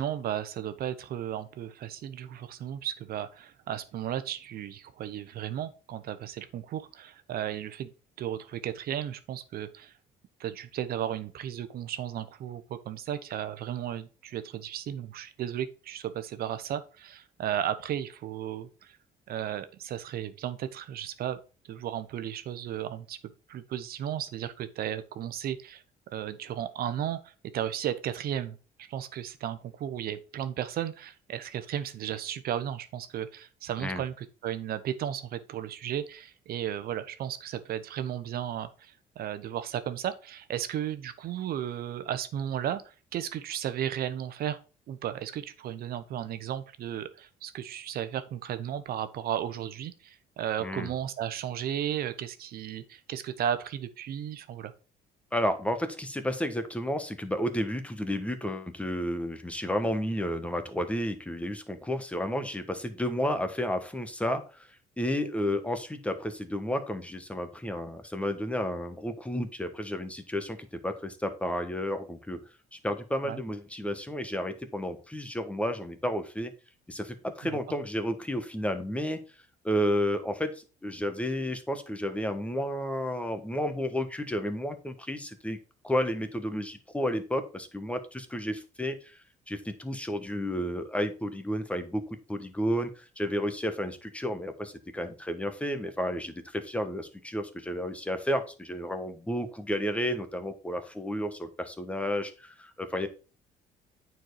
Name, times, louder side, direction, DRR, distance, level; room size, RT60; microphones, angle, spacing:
voice 1, 0.0-7.9 8.2-9.9 10.4-19.0 19.3-21.4 21.7-23.2 23.5-25.8 26.1-44.6 44.9-54.7 73.2-73.4 77.4-77.6, right 10 dB, 65° right, 12 dB, 1.0 m, -34 dB
voice 2, 50.6-50.9 55.3-64.7 65.0-70.6 70.8-72.4 72.7-76.5 76.9-79.2 79.6-85.6 85.8-89.2 89.5-103.1, equal, 5° left, 8 dB, 1.3 m, -32 dB
9.1 x 4.7 x 4.8 m, 0.33 s
cardioid pair, 110°, 17 cm